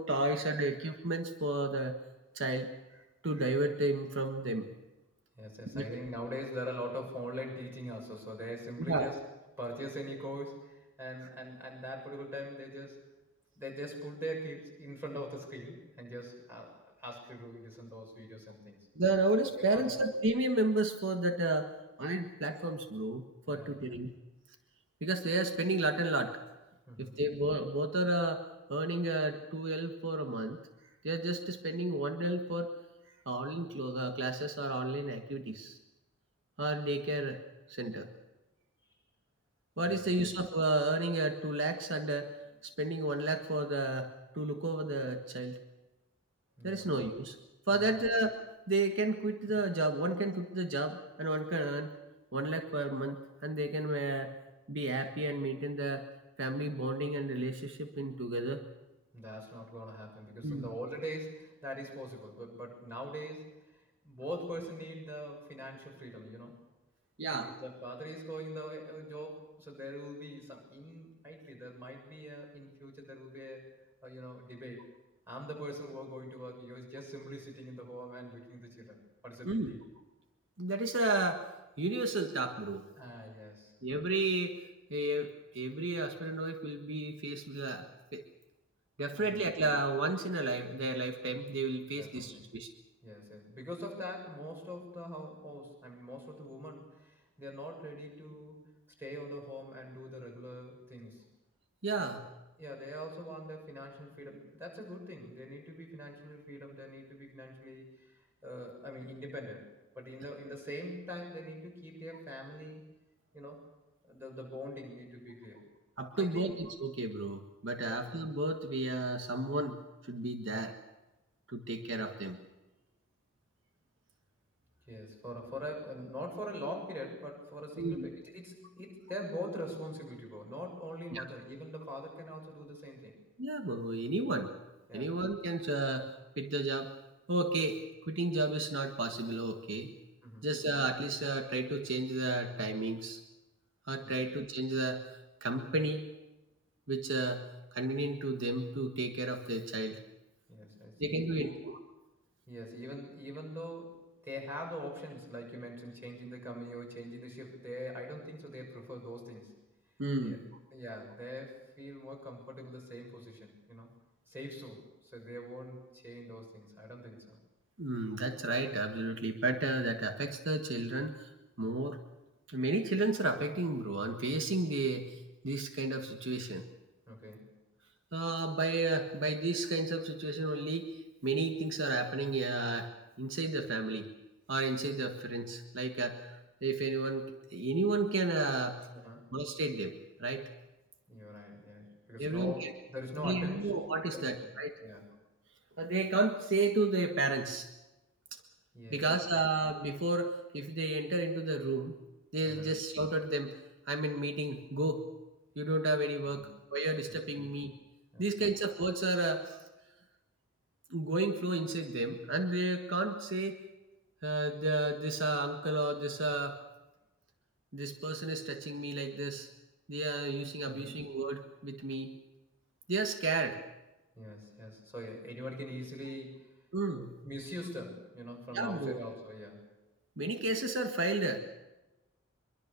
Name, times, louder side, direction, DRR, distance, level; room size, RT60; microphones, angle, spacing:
voice 1, 0.0-2.0 2.3-2.7 3.2-4.7 5.7-6.0 8.9-9.1 18.9-21.7 22.0-24.1 25.0-26.4 27.0-28.4 28.7-30.6 31.0-32.7 33.3-35.8 36.6-37.4 37.7-38.1 39.8-42.3 42.6-45.6 46.6-47.4 47.7-48.4 48.7-51.9 52.3-54.3 54.7-56.0 56.4-58.6 60.4-60.7 67.2-67.5 79.4-79.7 80.6-81.4 81.8-82.8 83.8-84.6 84.9-88.2 89.0-92.7 101.8-102.2 116.0-119.8 120.1-120.7 121.5-122.4 127.8-128.1 131.1-131.2 133.4-134.5 134.9-136.1 136.4-136.9 137.3-139.9 140.4-143.2 143.9-145.0 145.4-146.1 146.9-150.0 151.0-151.8 160.0-160.4 167.8-171.3 171.6-172.0 172.5-176.6 178.1-182.9 183.2-184.1 184.5-188.9 189.3-189.9 190.2-190.5 192.2-192.7 193.2-194.7 195.8-197.7 198.9-201.9 202.3-203.6 203.9-205.0 205.6-207.7 208.2-209.6 210.9-213.6 214.2-216.6 217.7-219.5 219.9-222.1 222.9-223.6 226.7-227.1 228.5-229.0 230.2-231.4, right 2 dB, 65° right, 5 dB, 1.6 m, -32 dB
voice 2, 5.4-9.2 9.6-13.0 13.6-18.8 19.5-20.0 23.5-24.0 26.9-27.2 39.8-40.3 46.6-47.0 47.7-48.1 59.1-66.6 67.3-73.7 74.0-74.8 75.3-79.8 83.0-83.7 89.1-89.5 92.0-92.4 93.0-98.6 99.0-101.3 102.0-102.1 102.6-108.1 108.4-109.7 110.0-112.8 113.3-113.6 114.0-115.7 116.1-116.5 117.8-118.0 124.9-133.2 134.9-135.2 140.2-140.5 144.0-144.2 150.5-151.5 152.5-159.5 160.2-160.4 160.7-163.9 164.3-167.4 177.1-177.6 188.9-189.3 191.1-192.6 192.9-193.7 194.1-194.5 194.8-195.1 198.7-199.5 202.5-202.7 206.3-206.5 207.1-207.5 208.1-208.5 220.7-220.9 224.2-226.5 227.0-229.6, equal, 10° right, 1 dB, 7.1 m, -44 dB
24.5 x 23.5 x 6.9 m, 1.0 s
head